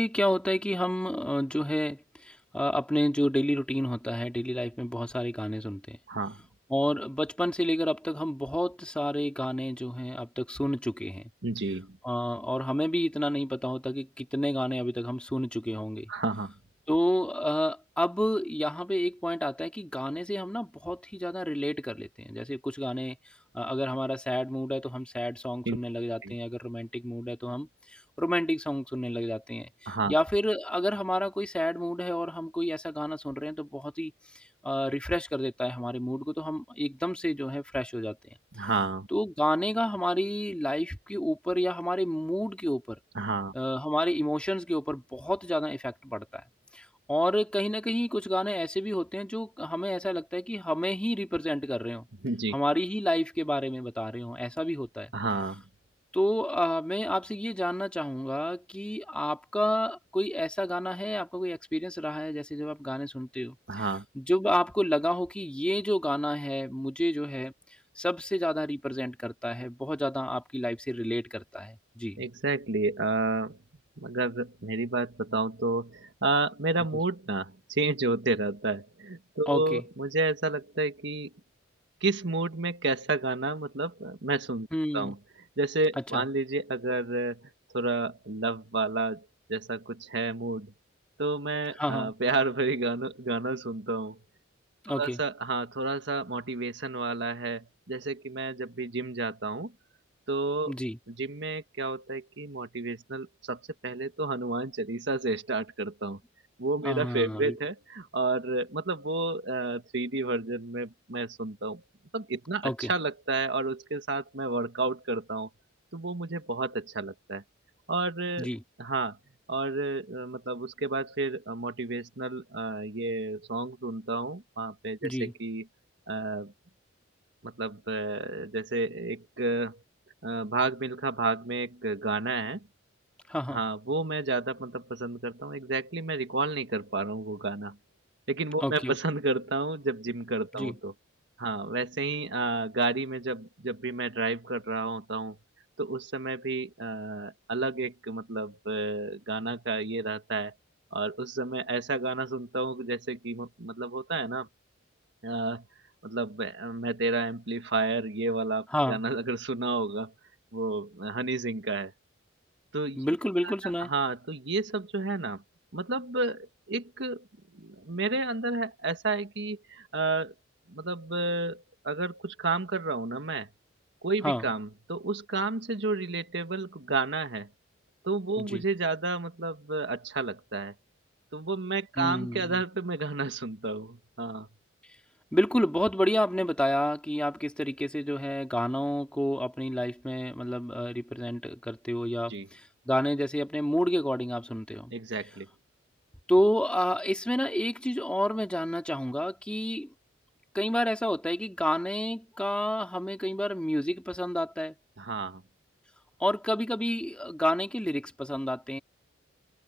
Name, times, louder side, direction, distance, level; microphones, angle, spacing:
voice 1, 0.0-6.0 6.7-11.3 12.0-16.1 16.9-23.2 23.5-34.1 34.6-38.2 38.6-38.7 39.1-43.0 43.5-46.4 46.7-52.1 52.5-55.1 56.1-63.9 64.1-67.5 68.0-72.2 79.5-79.8 84.7-85.1 86.1-86.2 91.8-92.1 94.8-95.2 100.7-101.0 106.8-107.6 112.6-112.9 118.4-118.6 125.0-125.3 133.3-133.6 138.6-138.9 140.5-140.7 158.7-159.0 162.9-163.9 174.2-174.4 178.4-178.6 182.0-182.5 185.3-194.9 196.3-199.9 200.5-204.7 206.2-208.8, equal, 5° left, 2.9 m, -30 dB
voice 2, 6.1-6.4 11.4-12.0 16.1-16.5 25.6-25.8 26.2-26.3 29.9-30.1 38.5-39.1 43.1-43.5 52.2-52.5 55.1-55.6 63.7-64.0 72.2-73.6 74.0-81.3 82.0-84.7 84.9-85.2 85.6-87.4 87.7-90.7 91.2-94.2 94.9-99.7 100.3-100.7 101.1-106.2 106.6-111.8 112.1-115.5 115.9-117.4 117.9-118.5 118.8-119.2 119.5-125.6 126.1-126.5 127.4-129.8 130.2-132.6 133.5-137.8 138.3-140.9 141.4-145.4 145.8-150.5 150.9-154.5 155.2-155.6 156.0-160.1 160.5-161.9 162.7-163.0 163.4-163.5 163.8-165.4 165.7-167.2 167.5-170.3 170.7-173.5 174.0-177.5 178.0-180.7 181.3-184.5 192.3-192.5 194.9-195.5 205.0-205.4, right 3 dB, 65° right, 1.7 m, -31 dB
head